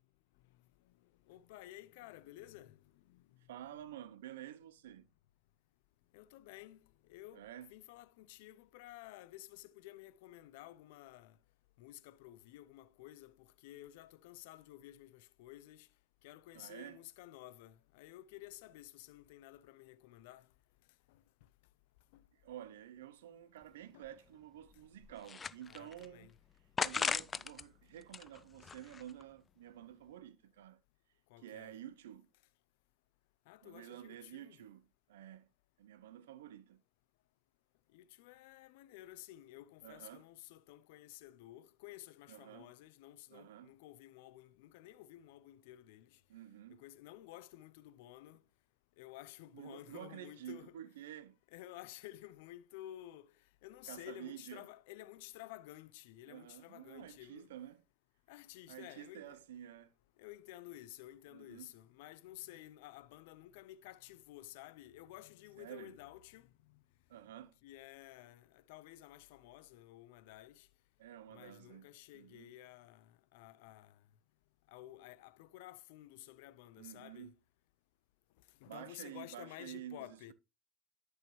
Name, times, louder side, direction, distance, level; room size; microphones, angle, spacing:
voice 1, 0.8-3.5 6.1-11.4 11.8-15.9 16.2-20.5 21.1-21.2 22.1-22.2 23.9-24.1 25.7-26.4 31.3-31.7 33.5-34.6 37.9-46.2 46.7-48.4 49.0-50.7 51.5-57.5 58.3-59.4 60.2-66.8 67.6-70.7 71.3-74.0 74.7-77.3 78.6-80.3, left 15 dB, 70° left, 0.6 m, -53 dB
voice 2, 3.5-5.1 7.3-7.7 16.5-17.0 22.3-26.3 26.8-30.8 31.4-32.3 33.6-35.5 35.8-36.8 39.8-40.2 42.3-42.7 43.3-43.7 46.3-46.8 49.5-51.4 53.9-54.7 56.3-57.8 58.7-59.9 61.3-61.7 65.6-65.9 67.1-67.6 71.0-72.5 76.8-77.3 78.7-80.3, right 11 dB, 80° right, 0.6 m, -50 dB
sound 1, 23.6-23.7 24.1-24.2 24.7-26.1 26.8-27.6 28.0-29.2, left 5 dB, 30° left, 0.4 m, -38 dB
10.5 x 6.4 x 3.1 m
hypercardioid pair, 75°, 0 cm